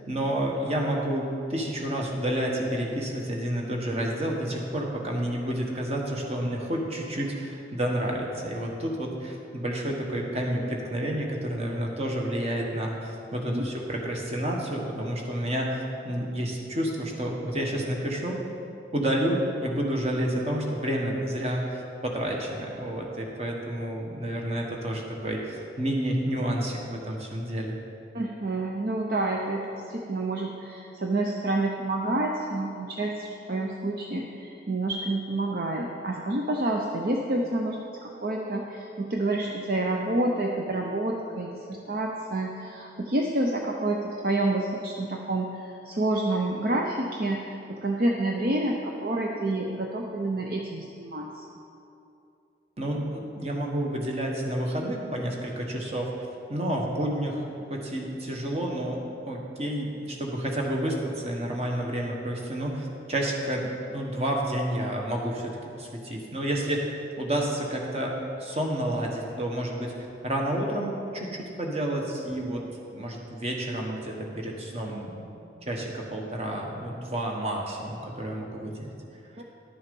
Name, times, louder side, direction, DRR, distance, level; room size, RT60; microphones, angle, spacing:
voice 1, 0.1-18.4 18.9-27.8 52.8-56.1 56.5-57.4 57.7-66.9 67.2-75.3 75.7-78.9, right 1 dB, 35° right, 0 dB, 1.3 m, -30 dB
voice 2, 28.1-51.5 79.4-79.5, right 2 dB, 55° right, 0 dB, 0.6 m, -28 dB
11.5 x 7.0 x 5.4 m, 2.7 s
head